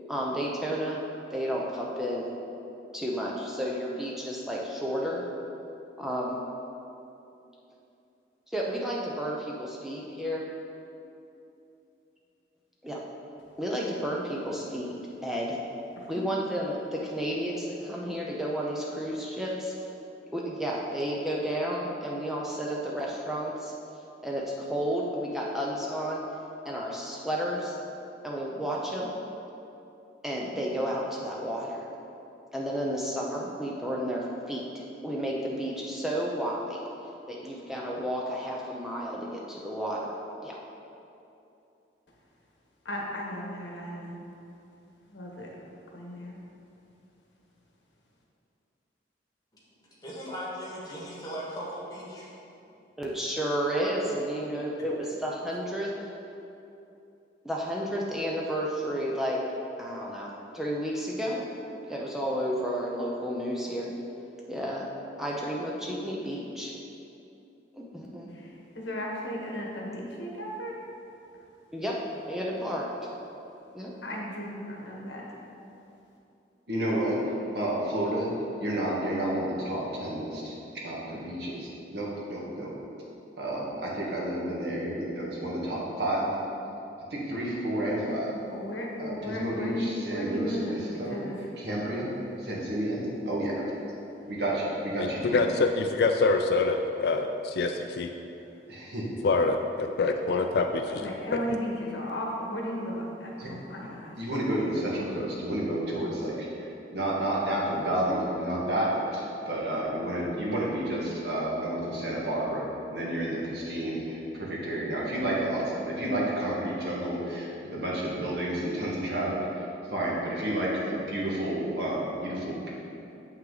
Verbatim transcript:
Um, Daytona, they don't pump in too much, so your beach is, like, shorter. Um, so we like to burn people's feet here. Yeah, we like to burn people's feet, Ed. We want them the Canadians that come here to go on these cruise ships. W- Yeah, they go down and we all sit at the restaurants and it's cold. We got Uggs on and our sweaters and we watch them and they go out into that water. And then in the summer, we burn their feet. We make the beach so wide that you've got to walk a half a mile to get to the water. Yeah. I, I love Paradise. I love it going there. Isn't I Dream of Jeannie still at Cocoa Beach? It sure is. And you know, it was the hundredth, the hundredth anniversary, like, I don't know, three weeks ago. Yeah, it was all over our local news here. Yeah. I dream of Jeannie Beach. Mhm. Is there actually an, a beach named after it? Yep. And a park. Yep. I did not know that. You know what? Uh, Florida, you're not you're not on the top ten list uh, for beaches. Nope, nope, nope. Um, I think I've only been there. You know, it's one of the top five. I think three, four, and five. Where Uh, where Pismo where do you Beach, where San do you Luis live? Obispo, Because Cambria, San Simeon. Oh yeah, we got you. We You got you forgot covered. Sa- you forgot Sarasota, uh, Siesta Key, Florida. That's right. One of the top beaches. the L A beaches are awful. Where do you live, You Edward? My gosh. you want to go to the Central Coast. You want to go towards like not not Napa Valley. Not that, but uh, you want to you want to be just uh, north of Santa Barbara. And then you're in the pristine, perfect area. Now, if you like a lot, if you like a concrete jungle with a bunch of buildings and tons of traffic, fine. But if you like a beautiful, uh, beautiful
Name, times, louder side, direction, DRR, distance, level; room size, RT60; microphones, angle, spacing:
voice 1, 0.1-1.0 1.3-2.3 2.9-5.2 6.0-6.4 8.5-9.4 9.8-10.4 12.8-13.0 13.6-14.9 15.2-15.6 16.1-19.7 20.3-23.7 24.2-26.2 26.6-27.8 28.2-29.1 30.2-31.8 32.5-36.8 37.3-40.1 40.4-40.5 53.0-55.9 57.4-59.4 59.8-61.4 61.9-63.9 64.5-64.9 65.2-66.7 67.8-68.3 71.7-72.0 72.3-72.9 73.7-73.9, equal, ahead, -4 dB, 0.6 m, -31 dB
voice 2, 42.8-44.2 45.1-45.5 45.9-46.4 68.3-70.7 74.0-75.3 88.5-91.4 100.9-104.1, equal, 80° left, -2 dB, 1.2 m, -35 dB
voice 3, 50.0-52.3, equal, 20° left, -6 dB, 1.4 m, -38 dB
voice 4, 76.7-78.3 78.6-80.5 80.8-82.7 83.4-86.3 87.1-88.3 89.0-91.2 91.6-92.1 92.4-93.5 94.3-95.4 98.7-99.0 103.4-103.5 104.2-122.7, right 1 dB, 65° right, -5 dB, 1.6 m, -30 dB
voice 5, 95.0-98.1 99.2-101.4, left 3 dB, 60° left, 5 dB, 0.3 m, -26 dB
7.3 x 5.7 x 3.9 m, 2.8 s
head